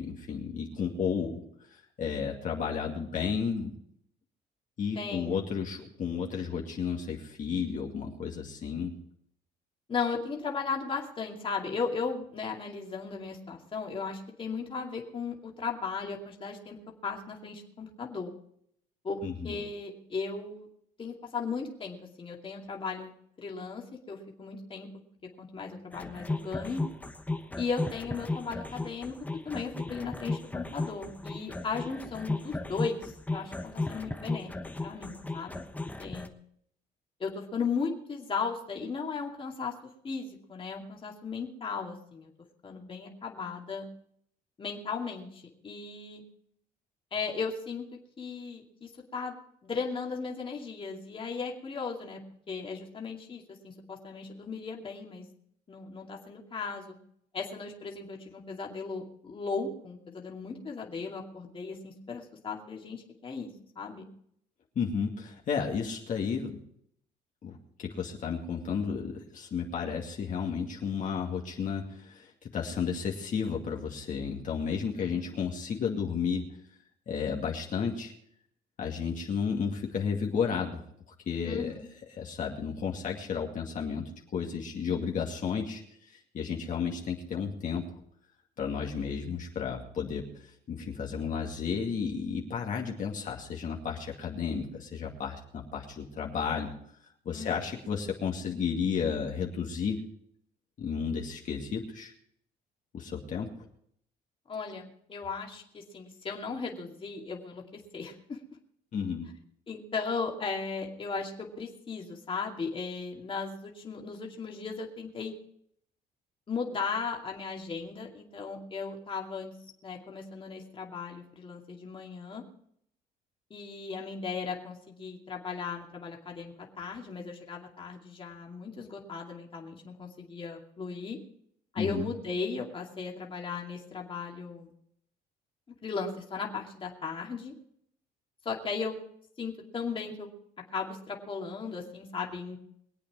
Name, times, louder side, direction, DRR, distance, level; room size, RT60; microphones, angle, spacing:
voice 1, 0.0-1.4 1.7-3.7 4.8-8.9 19.2-19.6 64.8-66.6 67.4-76.5 77.1-78.1 78.8-80.8 81.3-81.8 82.2-85.8 86.3-87.9 88.6-90.3 90.7-96.7 97.3-100.0 100.8-102.1 102.9-103.5 108.9-109.3 131.8-132.1, left 6 dB, 50° left, -1 dB, 2.3 m, -32 dB
voice 2, 5.0-5.5 9.9-16.8 17.0-18.3 19.0-20.7 21.0-23.1 23.4-24.9 25.4-26.8 27.5-29.1 29.4-34.5 34.8-35.6 36.0-36.3 37.2-39.7 40.0-42.3 42.6-43.9 44.6-46.2 47.1-47.8 48.2-49.4 49.6-52.2 52.5-55.3 55.7-57.0 57.3-63.5 63.8-64.1 75.0-75.4 81.4-81.9 97.3-97.7 104.5-108.4 109.7-115.3 116.5-119.5 119.8-122.4 123.5-131.2 131.7-134.7 135.8-137.5 138.4-139.0 139.4-140.3 140.7-142.6, left 5 dB, 30° left, 0 dB, 2.4 m, -36 dB
sound 1, 25.9-36.3, left 2 dB, 10° left, 1.1 m, -35 dB
22.5 x 8.6 x 4.8 m, 0.68 s
cardioid pair, 110°, 17 cm